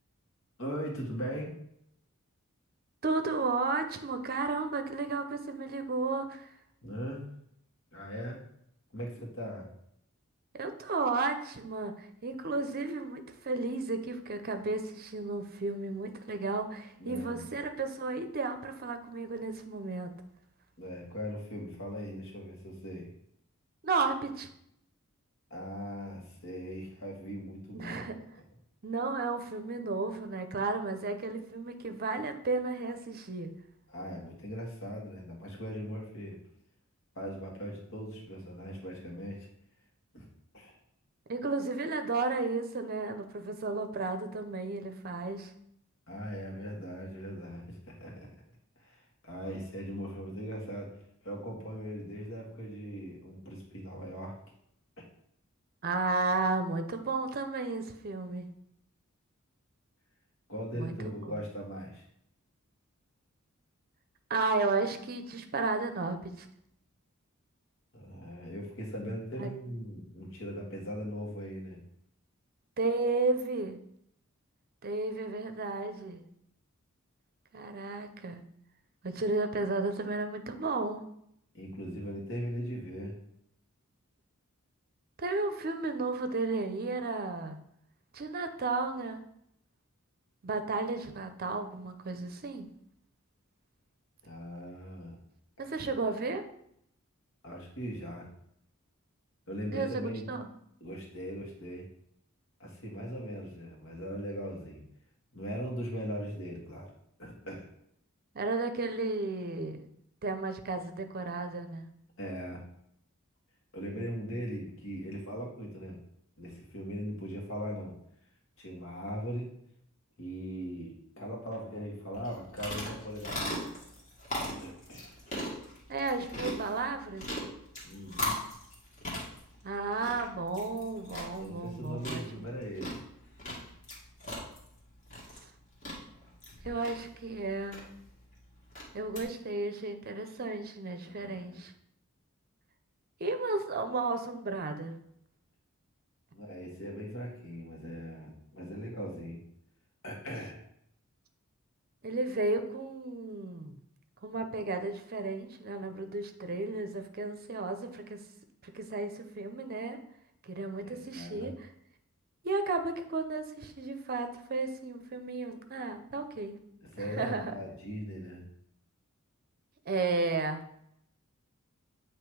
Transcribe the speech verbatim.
Oi, tudo bem? Tudo ótimo, caramba, que legal que você me ligou. Hã? Ah, é? Como é que você tá? Eu tô ótima, inclusive muito feliz aqui porque eu acabei assistindo um filme muito legal e você Hum, era a pessoa ideal para falar comigo nesse momento. é, qual era o filme? Fala aí, deixa eu ver se eu sei. Norbit Ah, sei, já vi, muito bom. não é um filme novo, né? Claro, mas é aquele filme que vale a pena reassistir. Ah, é muito engraçado, né? Ainda mais que o Ed Murphy faz o papel de todos os personagens, praticamente. Inclusive ele adora isso, né? No Professor Loprado também ele faz. Ah, é verdade, verdade. Ah, esse Ed Murphy é muito engraçado. Eu acompanho ele desde a época de Um Príncipe em Nova York. Ah, muito bom também esse filme. Qual dele Muito tu bom. gosta mais? Ah, eu acho que disparada é Norbit. Ah, eu fiquei sabendo que teve um, um Tira da Pesada novo aí, né? Teve, teve, é verdade. Caraca, o Tiro da Pesada também era muito bom. Inclusive, eu nem terminei de ver. Teve um filme novo dele aí, era de Natal, né? Batalha de Natal, alguma coisa assim. Ah, Você chegou a ver? acho que já. Eu lembrei Você gostou? também. Gostei, gostei. Assim, mais ou menos, né? Mas era legalzinho. Não era um dos melhores dele, claro. Era daquele tema de casa decorada, né? É, eu lembrei um dele que ele fala muito, né? Nesse filme ele não podia falar, não. Tinha uma árvore e cada palavra que ele falava, cada uma coisa. É, as mil palavras? Ah, bom, bom, Não sei bom, se o bom, nome do filme ótimo. era esse. Eu acho que é. Eu gostei, achei interessante, né? Diferente. E uma, uma assombrada? É, esse é bem fraquinho, mas é, mas é legalzinho. Ele veio com, com uma pegada diferente, né? Eu lembro dos trailers, eu fiquei ansiosa para que, para que saísse o filme, né? Queria muito assistir. Ah, E acaba que quando eu assisti de fato, foi assim, um filminho. Ah, tá ok. essa aí é da Disney, né? É.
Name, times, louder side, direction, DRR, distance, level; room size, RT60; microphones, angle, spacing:
voice 1, 0.6-1.5 6.8-7.3 7.9-8.4 8.9-9.7 17.0-17.5 20.8-23.1 25.5-28.1 33.9-36.4 37.2-39.5 40.1-40.3 40.5-40.8 46.1-48.3 48.8-50.9 51.2-54.4 60.5-62.0 67.9-71.8 81.5-83.2 94.2-95.2 95.6-95.7 97.4-98.3 99.5-100.2 100.8-101.9 102.6-104.8 105.3-106.9 107.2-107.7 112.2-112.6 113.7-116.0 116.4-118.0 118.6-119.5 120.2-123.6 124.6-125.1 127.8-128.4 131.4-132.9 141.0-141.6 146.3-149.4 150.0-150.6 160.8-161.5 166.8-168.4, equal, 65° left, -1 dB, 1.7 m, -39 dB
voice 2, 3.0-6.5 10.5-20.1 23.8-24.5 27.7-28.2 28.8-33.5 41.3-45.5 55.8-58.5 60.7-61.4 64.3-66.5 69.4-69.5 72.8-73.8 74.8-76.2 77.5-78.4 79.0-81.0 85.2-87.6 88.1-89.2 90.4-92.7 95.6-96.4 99.7-100.5 108.3-109.9 110.2-111.9 125.9-127.4 129.6-132.5 136.6-137.8 138.9-141.7 143.2-144.9 152.0-153.8 154.2-158.2 158.6-160.0 160.4-161.7 162.4-166.6 167.1-167.5 169.9-170.6, right 3 dB, 45° right, 8 dB, 0.6 m, -33 dB
sound 1, 122.1-139.2, left 1 dB, 35° left, 1.8 m, -40 dB
8.1 x 3.1 x 4.7 m, 0.71 s
head